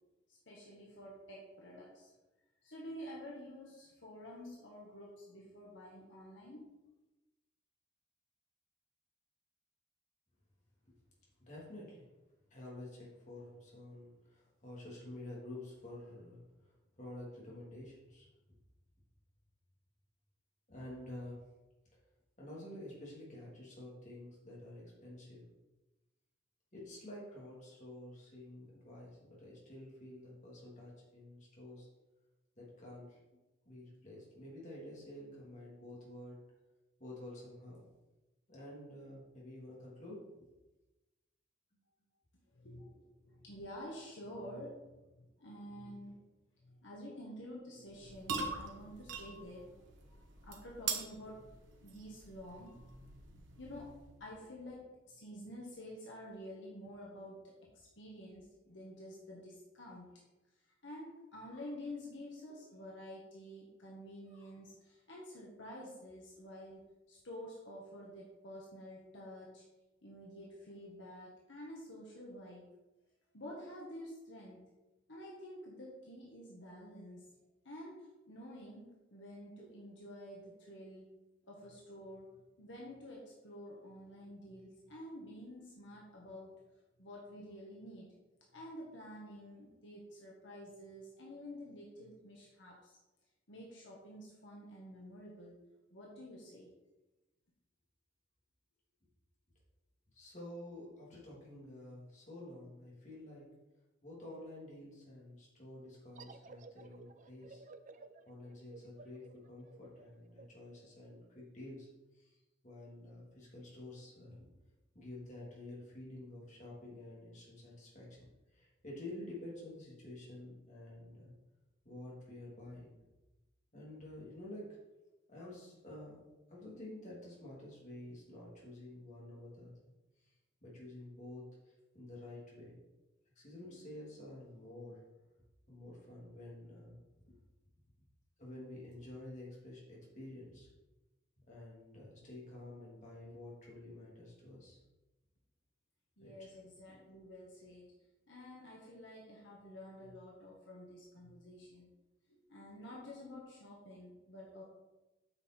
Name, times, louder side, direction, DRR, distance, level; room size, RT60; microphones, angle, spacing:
voice 1, 0.3-2.1 2.6-6.7 42.5-46.2 46.6-49.7 50.4-51.5 51.8-52.7 53.2-53.9 54.2-60.1 60.6-66.8 67.1-69.6 70.0-72.6 73.3-74.7 75.1-77.3 77.6-81.2 81.5-86.5 87.0-88.2 88.5-92.9 93.5-95.5 95.9-96.7 146.2-147.9 148.3-151.9 152.3-154.6, equal, 70° left, -3 dB, 1.7 m, -50 dB
voice 2, 11.5-12.1 12.5-18.3 20.7-21.4 22.4-25.4 26.7-31.9 32.6-33.2 33.6-36.4 37.0-37.8 38.5-40.2 100.1-103.5 104.0-107.6 108.3-111.9 112.1-112.3 112.6-114.5 114.9-121.3 121.8-122.9 123.7-124.7 125.3-126.2 126.5-129.7 130.6-132.8 133.3-135.0 135.7-137.0 137.3-137.4 138.4-140.7 141.5-144.8 146.2-146.5, left 1 dB, 40° left, -5 dB, 3.0 m, -50 dB
sound 1, 47.9-54.3, right 5 dB, 80° right, 1.2 m, -44 dB
sound 2, 106.2-111.5, right 4 dB, 40° right, 0.5 m, -56 dB
8.8 x 5.6 x 4.5 m, 1.1 s
head